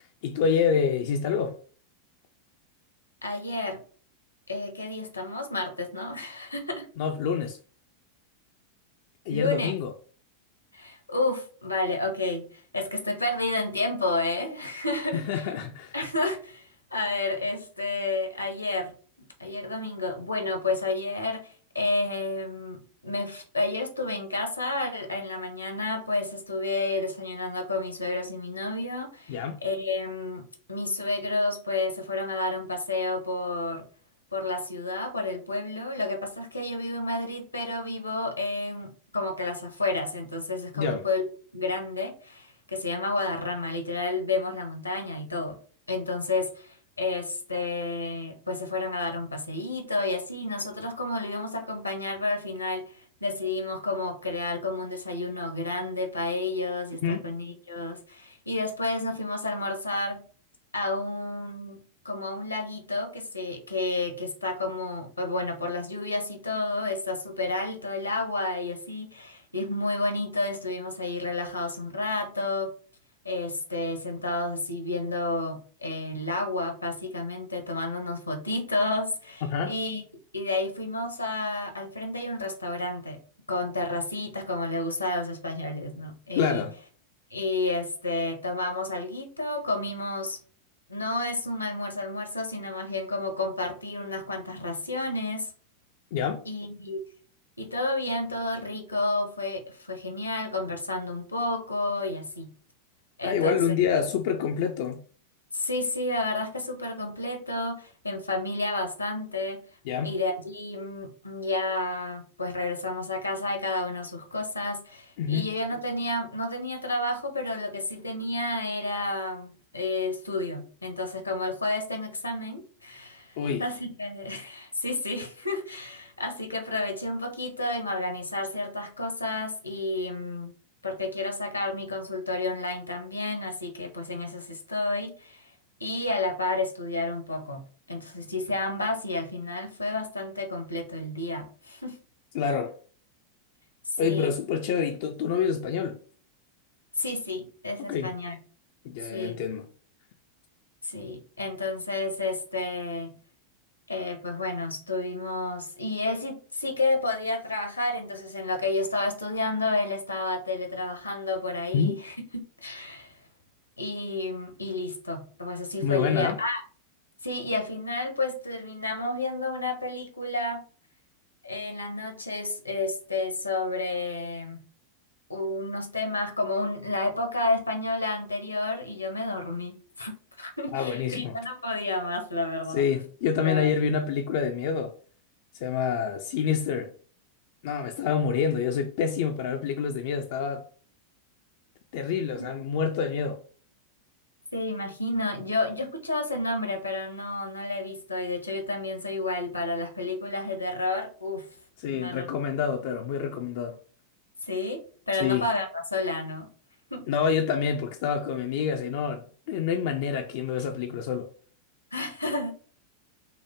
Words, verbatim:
¿Y tú ayer eh, hiciste algo? Ayer, eh, ¿qué día estamos? Martes, ¿no? No, lunes. Ayer Lunes. domingo. Uf, vale, ok. Es que estoy perdida en tiempo, ¿eh? A ver, este, ayer, ayer domingo. Bueno, pues ayer, eh, me, f- ayer estuve en casa, al- en la mañana pues estuve desayunando con mis suegros y mi novio. ¿Ya? Em, mis suegros pues se fueron a dar un paseo por, por la ciudad, por el pueblo. Lo que pasa es que yo vivo en Madrid, pero vivo en como que las afueras, entonces es como un Ya. pueblo grande que se llama Guadarrama, literal vemos la montaña y todo. Entonces, este, pues se fueron a dar un paseíto y así. Nosotros como lo íbamos a acompañar, pero al final decidimos como crear como un desayuno grande para ellos y estar Ujú. con ellos. Y después nos fuimos a almorzar a un, como a un laguito que se, que, que está como, pues bueno, por las lluvias y todo, está súper alto el agua y así. Y es muy bonito, estuvimos ahí relajados un rato, este, sentados así viendo el agua, básicamente, tomándonos fotitos. Ajá. Y, y de ahí fuimos a, al frente hay un restaurante con terracitas, como le gusta a los españoles, ¿no? Y, Claro. y este, tomamos alguito, comimos, no es un almuerzo almuerzo, sino más bien como compartir unas cuantas raciones. ¿Ya? Y, y todo bien, todo rico, fue, fue genial, conversando un poco y así. Ah, igual un Entonces, día súper completo. sí, sí, la verdad es que súper completo, en familia bastante. Y ¿Ya? de allí mm, ya pues regresamos a casa de cada uno sus cosas. Y yo Ujú. ya no tenía, no tenía trabajo, pero lo que sí tenía era eh, estudio. Entonces, como el jueves tengo examen, Uy. así que sí, sí. Así que aproveché un poquito en organizar ciertas cosas y mm, porque quiero sacar mi consultorio online también, así que pues en eso sí estoy y a la par estudiar un poco. Entonces hice ambas y al final fue bastante completo el día. Claro. Oye, pero Sí, súper chévere. ¿Y tu, tu novio es español? sí, sí, es Ok. español. Ya, ya Sí, entiendo. sí. Entonces, este... Eh, pues bueno, estuvimos, y él sí, sí que podía trabajar, entonces en lo que yo estaba estudiando, él estaba teletrabajando por ahí Ujú. y, y listo, pues así Muy fue el día. buena. Ah, sí, y al final pues terminamos viendo una película en las noches este, sobre unos temas como un- la época española anterior y yo me dormí. Ah, Y buenísimo. yo no podía más, la verdad. Sí, yo también ayer vi una película de miedo. Se llama Sinister. No, me estaba muriendo. Yo soy pésimo para ver películas de miedo. Estaba terrible, o sea, muerto de miedo. Sí, imagino. Yo, yo he escuchado ese nombre, pero no, no lo he visto. Y de hecho yo también soy igual para las películas de terror. Uf, Sí, no, no. recomendado, pero muy recomendado. Sí, pero no para Sí. verla sola, ¿no? No, yo también, porque estaba con mi amiga, y no, no hay manera que yo me vea esa película solo.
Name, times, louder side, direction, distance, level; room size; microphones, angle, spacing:
voice 1, 0.2-1.6 7.0-7.6 9.3-9.9 15.1-16.0 29.3-29.6 40.7-41.0 57.0-57.2 79.5-79.7 86.4-86.7 96.1-96.4 103.2-105.0 109.9-110.1 115.2-115.5 123.4-123.6 142.3-142.7 144.0-146.0 147.9-148.1 148.8-149.7 161.7-162.0 165.8-166.4 180.7-181.4 182.7-184.9 185.5-186.9 187.6-190.6 191.9-193.4 201.8-203.8 205.2-205.5 207.1-211.3, left 7 dB, 50° left, 0.4 m, -27 dB
voice 2, 3.2-3.8 4.5-6.9 9.3-9.7 10.7-15.5 15.9-18.9 19.4-30.4 30.7-33.9 34.3-41.2 41.5-45.6 45.9-52.8 53.2-60.2 60.7-72.7 73.2-80.0 80.3-83.2 83.5-86.7 87.3-90.4 90.9-95.5 96.5-97.0 97.6-102.5 103.2-103.6 105.5-109.6 110.0-130.5 130.8-135.4 135.8-142.0 144.0-144.3 147.0-148.4 149.1-149.4 150.8-153.1 153.9-162.1 162.6-163.2 163.8-166.6 167.2-170.6 171.4-174.6 175.3-182.9 183.4-183.7 194.5-201.5 201.9-202.4 204.4-204.8 205.1-206.5 206.9-207.0 211.9-212.5, left 2 dB, 80° left, 0.9 m, -30 dB
5.7 x 2.1 x 3.6 m
figure-of-eight pair, 90°, 0 cm